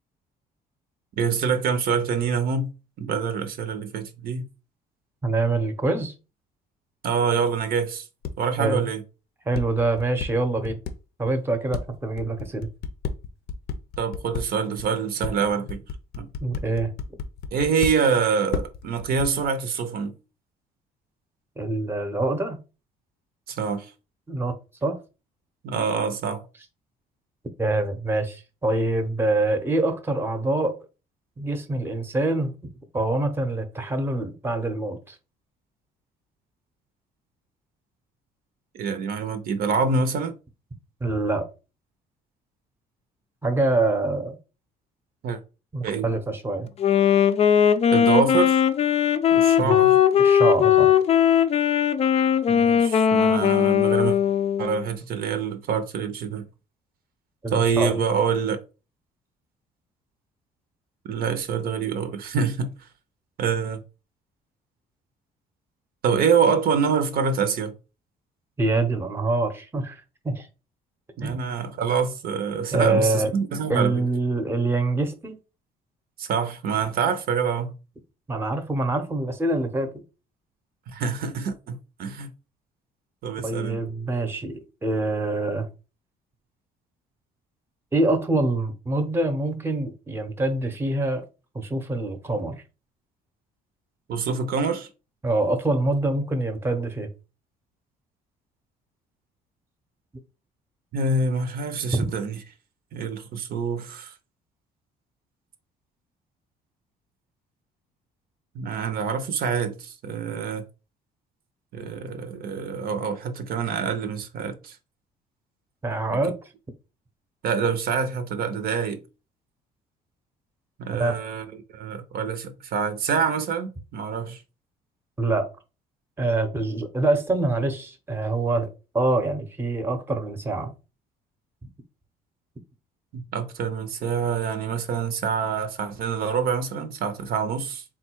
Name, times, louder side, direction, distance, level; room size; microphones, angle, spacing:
voice 1, 1.2-2.7 3.0-4.5 7.0-8.1 8.4-9.0 14.0-15.8 16.2-16.3 17.5-20.1 23.5-23.9 25.6-26.4 38.7-40.4 45.2-45.4 45.8-46.1 47.9-48.6 49.3-50.0 52.5-54.2 54.6-56.4 57.5-58.6 61.0-62.9 63.4-63.8 66.0-67.7 71.2-74.0 76.2-77.7 80.9-82.3 83.2-83.8 94.1-94.9 100.9-102.4 102.9-104.1 108.5-110.7 111.7-114.8 116.1-116.2 117.4-119.0 120.8-124.4 133.1-137.8, right 6 dB, 60° right, 0.6 m, -26 dB
voice 2, 5.2-6.1 8.6-8.8 9.5-10.8 11.2-12.7 16.4-16.9 21.6-22.6 24.3-24.5 24.8-25.0 27.6-30.8 31.4-32.5 32.9-35.1 41.0-41.4 43.4-44.4 45.7-46.7 49.6-49.8 50.2-50.9 57.4-58.0 68.6-70.5 71.2-71.4 72.7-73.3 73.7-75.4 78.3-79.9 83.4-85.7 87.9-91.2 91.5-92.6 95.2-97.1 115.8-116.4 121.0-121.1 125.2-125.5 126.2-130.7, right 2 dB, 15° right, 0.8 m, -25 dB
sound 1, 8.2-8.3 9.5-10.9 11.7-14.4 14.8-14.9 15.2-17.9 18.5-19.4, left 6 dB, 75° left, 0.6 m, -30 dB
Wind instrument woodwind instrument, 46.8-54.8, left 9 dB, 40° left, 0.4 m, -19 dB
3.7 x 2.2 x 4.5 m
cardioid pair, 110°, 17 cm